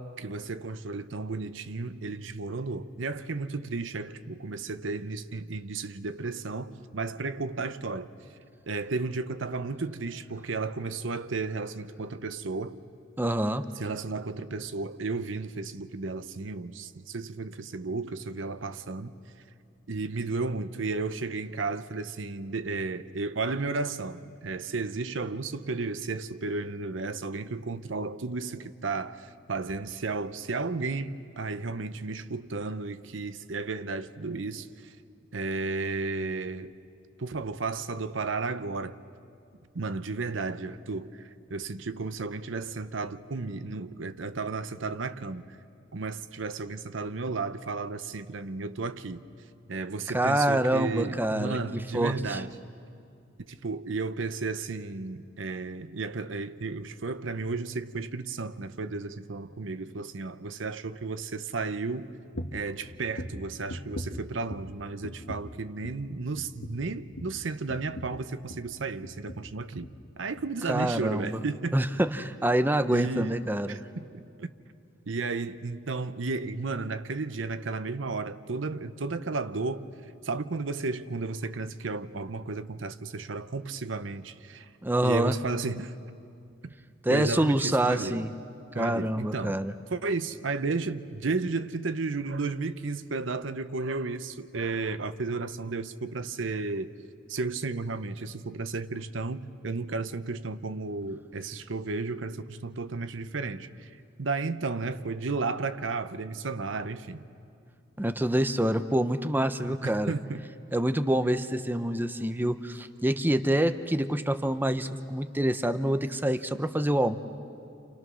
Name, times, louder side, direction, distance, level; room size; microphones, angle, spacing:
voice 1, 0.2-8.1 8.7-12.8 13.8-19.2 19.9-34.9 35.3-36.7 37.2-39.0 39.7-45.6 45.9-49.2 49.7-52.5 53.5-62.1 62.5-69.9 70.2-71.8 72.9-73.4 73.7-74.5 75.1-79.9 80.2-84.7 85.0-86.0 86.6-86.7 87.1-88.3 88.7-89.6 89.9-96.9 97.3-103.9 104.2-107.2 109.7-110.4, right 3 dB, 75° right, 0.8 m, -33 dB
voice 2, 13.2-13.7 50.1-52.4 70.7-71.4 71.7-73.8 84.8-85.4 87.0-88.3 88.7-89.7 108.0-110.1 110.7-117.2, right 1 dB, 10° right, 0.6 m, -26 dB
sound 1, 62.3-62.7 63.1-64.8 65.0-65.6 65.8-66.1 66.4-68.7 69.0-69.5 69.8-70.0 70.4-70.5, equal, 70° left, 1.4 m, -40 dB
30.0 x 28.0 x 6.3 m
head